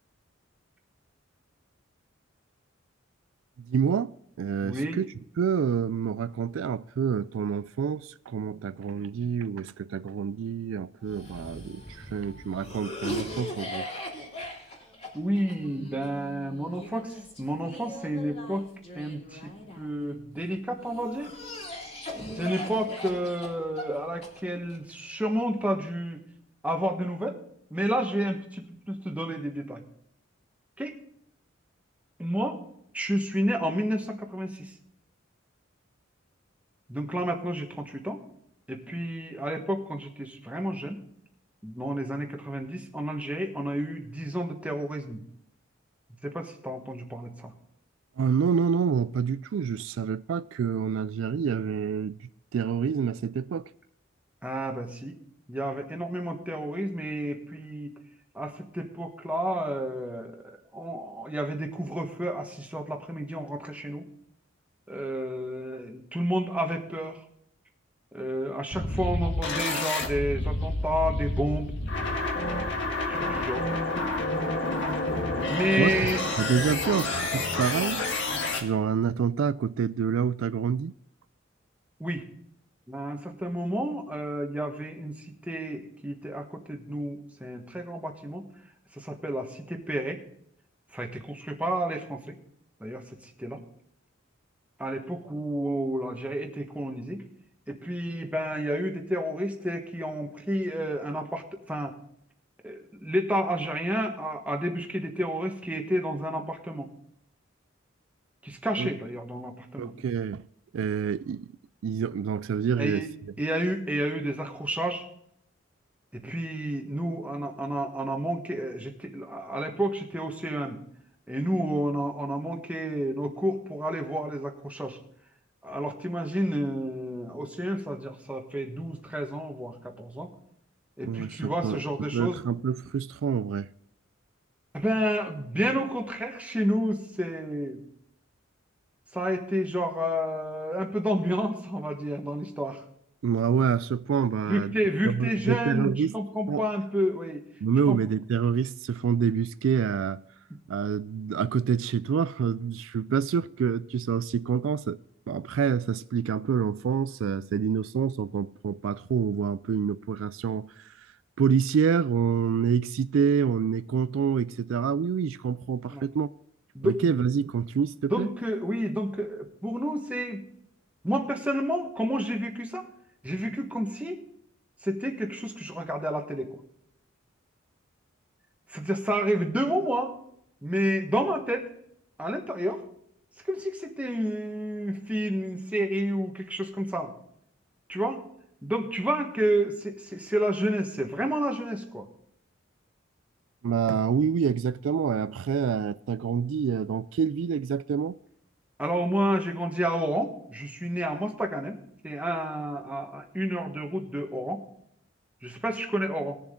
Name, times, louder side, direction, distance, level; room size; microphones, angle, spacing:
voice 1, 3.7-4.1 4.4-5.1 5.4-13.9 48.2-52.2 52.5-53.7 75.8-75.9 76.4-78.0 78.6-80.9 108.8-108.9 109.8-110.5 110.7-111.5 111.8-113.1 131.0-133.7 143.2-144.8 145.0-146.2 146.5-146.6 147.6-150.2 150.7-155.0 155.3-160.9 161.4-166.3 166.8-168.3 193.6-198.2, right 7 dB, 75° right, 0.3 m, -27 dB
voice 2, 4.6-5.0 15.1-18.6 18.9-21.3 22.3-26.2 26.6-27.4 27.7-29.8 30.8-30.9 32.2-32.6 32.9-34.7 36.9-38.2 38.7-41.0 41.6-45.2 46.2-47.5 54.4-55.1 55.5-57.9 58.3-64.0 64.9-67.2 68.1-71.7 72.9-73.7 75.5-76.2 82.0-82.2 82.9-88.4 89.0-90.2 90.9-92.4 92.8-93.6 94.8-97.2 97.7-101.9 102.6-106.9 108.4-109.9 112.8-115.0 116.1-120.8 121.3-125.0 125.6-130.3 131.0-132.4 134.7-137.8 139.1-142.8 144.5-147.4 147.9-148.0 165.9-166.0 166.7-167.1 168.1-170.4 171.0-172.9 173.2-174.2 174.8-176.6 178.7-180.1 180.6-181.7 182.2-182.8 183.5-187.1 187.9-188.2 188.6-192.1 198.8-201.7 202.0-204.6 205.4-206.4, equal, 5° right, 1.4 m, -30 dB
Cough, 11.0-20.2 20.8-24.8, left 1 dB, 30° left, 3.1 m, -40 dB
sound 1, 68.7-78.6, left 2 dB, 60° left, 1.7 m, -29 dB
19.5 x 7.0 x 3.8 m
head